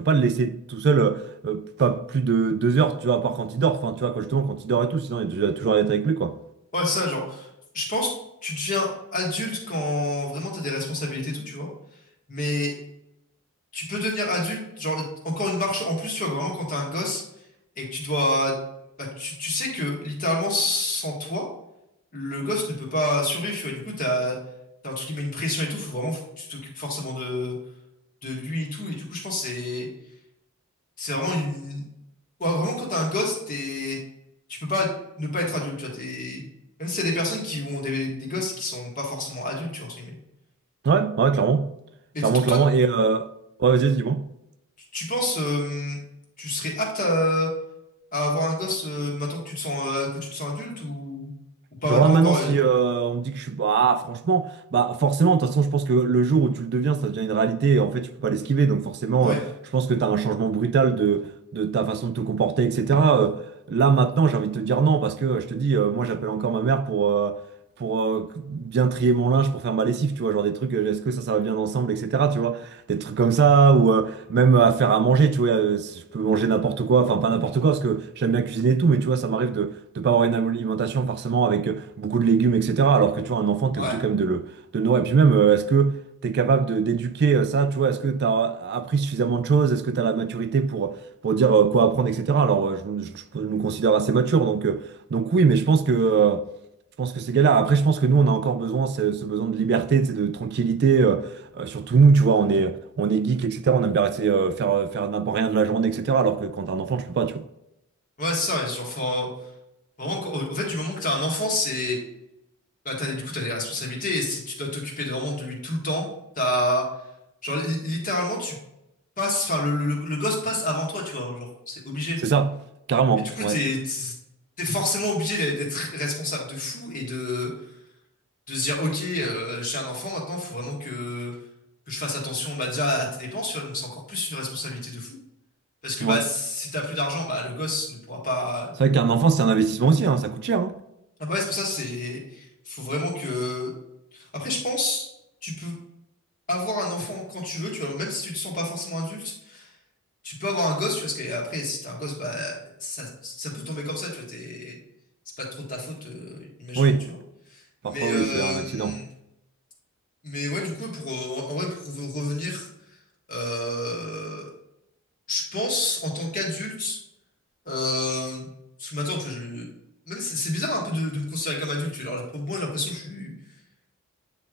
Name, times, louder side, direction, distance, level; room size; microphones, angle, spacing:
voice 1, 0.0-6.3 40.8-41.7 42.2-43.3 43.6-44.3 51.9-59.4 59.7-63.3 63.7-67.4 67.8-84.5 84.7-86.0 86.2-91.0 91.2-94.8 95.1-96.4 97.0-101.3 101.5-107.4 122.2-122.5 122.9-123.6 136.0-136.2 138.8-140.7 156.8-157.1 157.8-159.0, right 5 dB, 50° right, 0.3 m, -21 dB
voice 2, 6.7-7.5 7.7-8.1 8.4-11.7 12.3-12.7 13.7-17.2 17.8-18.6 19.0-21.4 22.1-24.4 24.8-27.6 28.2-29.9 31.0-31.8 32.4-34.0 34.5-34.9 35.2-36.4 36.8-40.2 42.1-42.6 44.9-46.0 46.4-47.5 48.1-51.3 51.8-52.6 59.2-59.4 83.8-84.0 108.2-109.3 110.0-112.0 112.9-116.1 116.4-116.9 117.4-118.6 119.2-122.2 123.4-124.1 124.6-127.5 128.5-131.3 131.9-135.2 135.8-138.7 141.2-143.7 144.1-145.1 145.4-145.8 146.5-149.7 150.2-154.8 155.4-157.2 157.5-159.1 160.2-162.7 163.3-164.5 165.3-167.0 167.7-168.5 168.8-169.7 170.1-173.3, left 1 dB, 40° left, 1.8 m, -28 dB
9.4 x 3.3 x 3.8 m
head